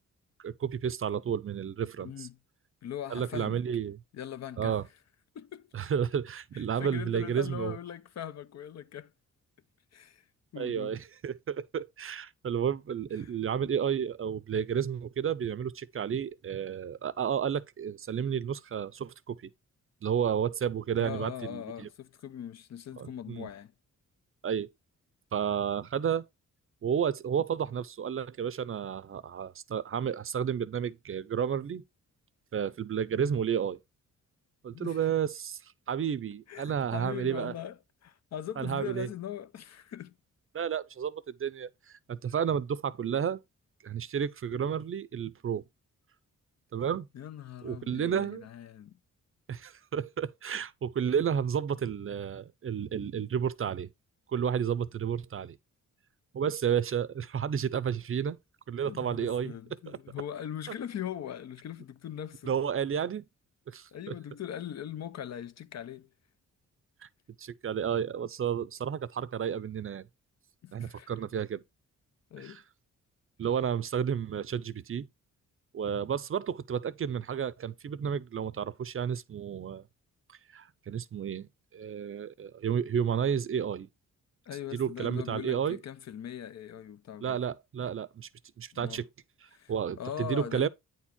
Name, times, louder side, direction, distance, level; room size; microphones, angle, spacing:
voice 1, 0.4-2.3 3.1-4.0 4.6-4.8 5.7-7.8 10.6-19.5 20.0-21.9 23.0-23.5 24.4-24.7 25.3-26.3 26.8-31.8 32.5-33.8 34.6-35.6 35.9-37.5 38.6-39.1 40.5-43.4 43.8-45.6 46.7-47.1 47.6-48.5 49.5-53.9 54.3-55.6 56.3-58.4 58.7-59.5 59.9-60.0 62.5-63.2 63.7-64.1 67.4-70.0 70.7-71.6 72.4-72.6 73.4-75.1 75.7-79.8 80.5-83.9 84.7-85.8 87.2-88.3 88.6-89.0 89.7-90.7, right 8 dB, 45° right, 0.6 m, -31 dB
voice 2, 2.0-2.4 2.8-3.6 4.1-4.8 5.3-5.7 6.5-9.1 9.9-10.2 10.5-11.0 13.2-13.3 21.0-23.7 34.7-35.1 36.5-40.2 47.1-49.0 58.8-62.5 63.9-66.1 70.6-71.2 72.3-72.6 84.5-87.4 88.7-89.0 89.5-90.7, left 10 dB, 55° left, 0.6 m, -41 dB
9.4 x 4.5 x 4.2 m
cardioid pair, 120°, 31 cm